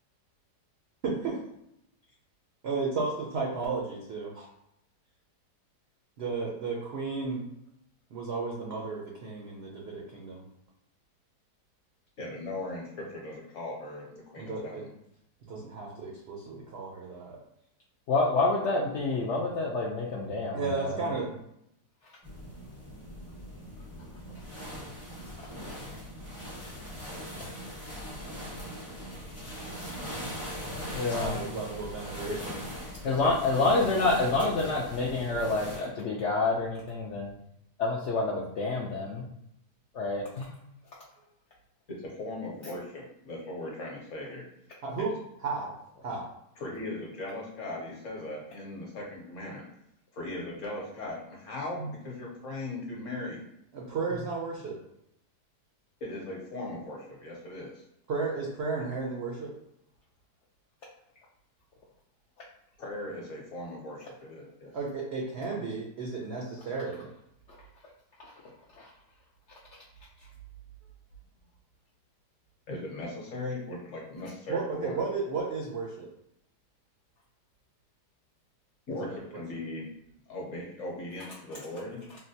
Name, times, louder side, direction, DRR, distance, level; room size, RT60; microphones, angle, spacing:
voice 1, 1.0-1.4 2.6-4.5 6.2-7.4 8.1-10.5 14.4-14.8 15.5-17.4 20.5-21.4 31.1-32.6 44.8-45.7 46.0-46.3 51.8-51.9 53.7-54.8 58.1-59.5 64.7-67.1 74.5-76.1 79.1-79.2, right 4 dB, 80° right, -2 dB, 0.5 m, -34 dB
voice 2, 12.2-14.9 32.3-32.7 33.2-33.3 33.6-34.7 41.9-44.5 46.6-49.6 50.1-53.4 56.0-57.8 62.8-64.7 72.7-75.0 78.9-79.9 80.3-82.0, left 2 dB, 55° left, -2 dB, 1.1 m, -38 dB
voice 3, 18.1-21.1 25.4-25.8 27.4-27.5 30.9-31.4 33.0-37.3 37.8-39.3 39.9-40.5 68.2-68.3 68.8-68.9, left 3 dB, 85° left, -4 dB, 0.6 m, -28 dB
sound 1, 22.2-35.8, equal, 15° left, 0.5 m, -40 dB
3.8 x 2.1 x 2.7 m, 0.78 s
omnidirectional pair, 1.8 m